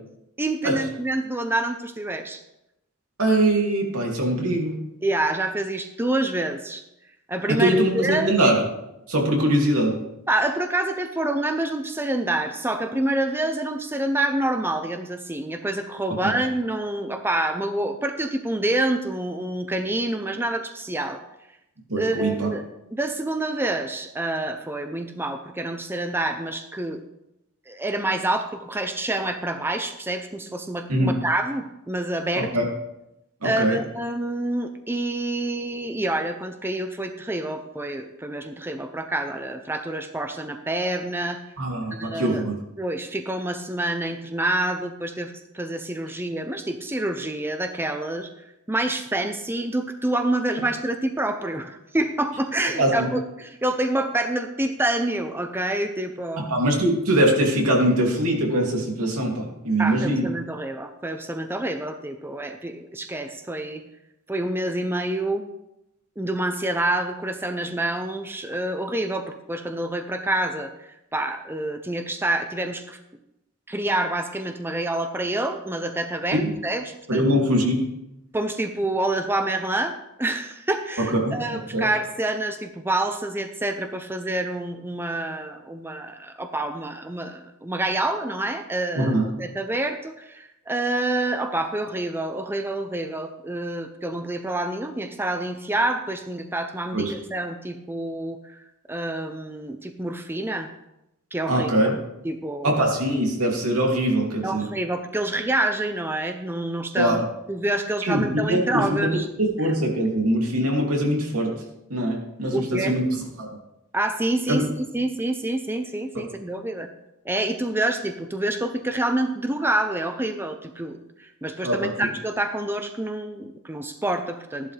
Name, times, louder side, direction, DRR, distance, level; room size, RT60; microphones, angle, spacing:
voice 1, 0.4-2.4 5.0-6.8 7.3-8.3 10.3-21.2 22.0-22.6 22.9-27.0 27.7-32.6 33.4-41.4 42.0-42.5 42.8-48.3 48.7-56.5 59.8-63.8 64.3-65.5 66.2-73.0 73.7-77.3 78.3-98.6 98.9-100.7 101.3-102.0 102.2-102.7 104.4-109.3 109.6-109.7 112.5-113.0 113.9-116.9 117.2-124.7, right 1 dB, 10° right, 6 dB, 0.6 m, -27 dB
voice 2, 3.2-4.8 7.5-8.6 9.1-10.0 16.1-16.2 21.9-22.5 30.9-31.1 32.3-32.7 33.4-33.8 41.6-42.5 52.8-53.1 56.4-60.3 76.3-76.5 77.1-77.8 81.1-81.4 81.7-81.9 88.9-89.2 96.9-97.1 101.5-101.9 102.6-104.7 107.0-107.2 108.0-109.1 109.4-111.5 111.9-113.0 113.4-113.5 114.5-114.6 121.6-121.9, right 1 dB, 85° right, 0 dB, 2.8 m, -22 dB
14.5 x 11.5 x 3.4 m, 0.87 s
head